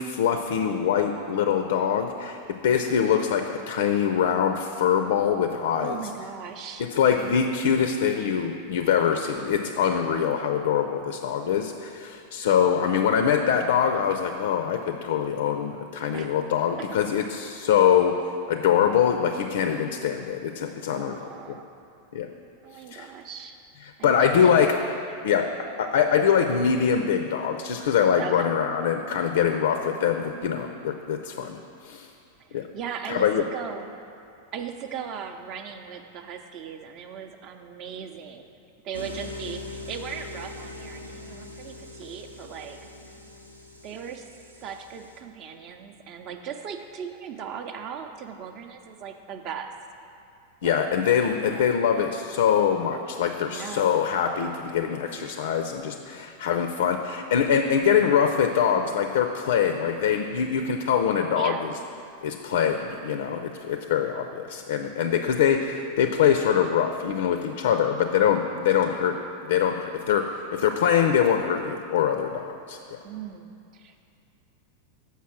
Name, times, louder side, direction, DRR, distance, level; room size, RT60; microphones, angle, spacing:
voice 1, 0.0-6.0 6.9-18.2 18.5-21.6 22.1-22.3 22.9-23.1 24.0-24.7 25.2-25.5 25.8-31.6 31.8-32.1 32.5-32.7 33.1-33.4 50.6-61.5 62.2-69.2 69.4-73.0, left 8 dB, 60° left, 6 dB, 0.4 m, -23 dB
voice 2, 5.8-6.9 16.1-16.3 16.8-16.9 20.9-21.7 22.6-23.6 24.0-24.7 25.1-25.3 28.2-28.5 32.4-33.9 34.5-38.5 38.8-42.8 43.8-44.3 44.6-49.7 50.6-50.8 51.5-51.8 53.5-54.1 61.3-61.7 73.0-74.0, right 7 dB, 40° right, 6 dB, 0.6 m, -38 dB
sound 1, 38.9-45.2, left 2 dB, 85° right, 0.7 m, -41 dB
7.3 x 5.6 x 6.0 m, 2.6 s
figure-of-eight pair, 90°, 0 cm